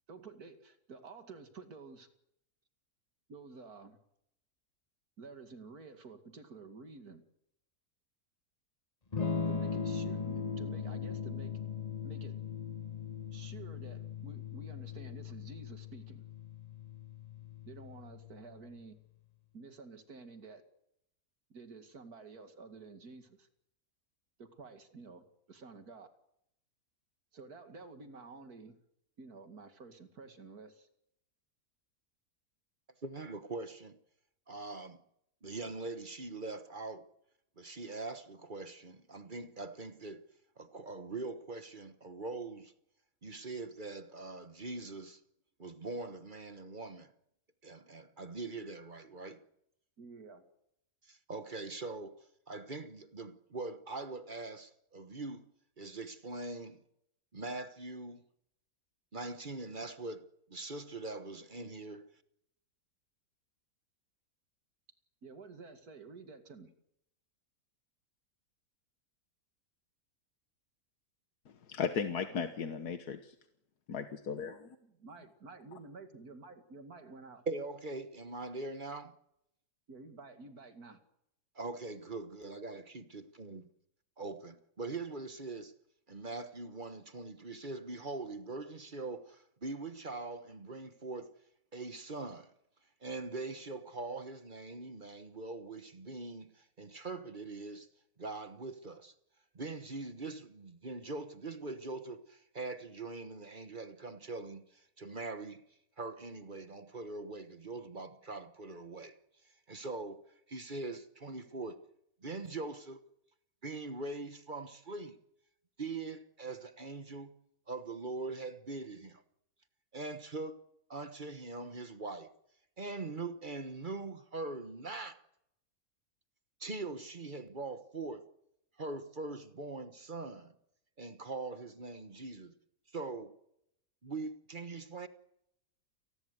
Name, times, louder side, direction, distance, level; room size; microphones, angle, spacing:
voice 1, 0.1-2.1 3.3-4.0 5.2-7.2 9.5-11.5 12.0-12.4 13.3-16.2 17.6-19.0 19.5-20.6 21.5-23.5 24.4-26.1 27.3-28.8 29.2-30.9 50.0-50.4 65.2-66.7 74.8-77.4 79.9-81.0, right 4 dB, 75° right, 2.7 m, -51 dB
Electric guitar / Strum, 9.1-18.9, left 6 dB, 25° left, 1.3 m, -39 dB
voice 2, 33.0-34.0 34.5-35.0 35.4-37.0 37.6-40.2 40.6-42.7 43.2-45.2 45.6-47.1 47.6-49.4 51.0-52.2 52.5-55.4 55.8-56.8 57.3-58.2 59.1-60.2 60.5-62.1 77.5-79.1 81.5-83.7 84.2-85.7 86.1-91.3 91.7-92.5 93.0-97.9 98.2-99.1 99.5-105.6 106.0-109.2 109.7-110.2 110.5-111.8 112.2-113.0 113.6-115.2 115.8-117.3 117.7-119.2 119.9-120.6 120.9-122.3 122.8-125.2 126.6-128.3 128.8-130.5 131.0-132.5 132.9-133.3 134.0-135.1, right 3 dB, 35° right, 1.3 m, -42 dB
voice 3, 71.7-73.3 73.9-74.5, left 6 dB, 90° left, 1.8 m, -36 dB
29.0 x 19.5 x 8.0 m
omnidirectional pair, 1.6 m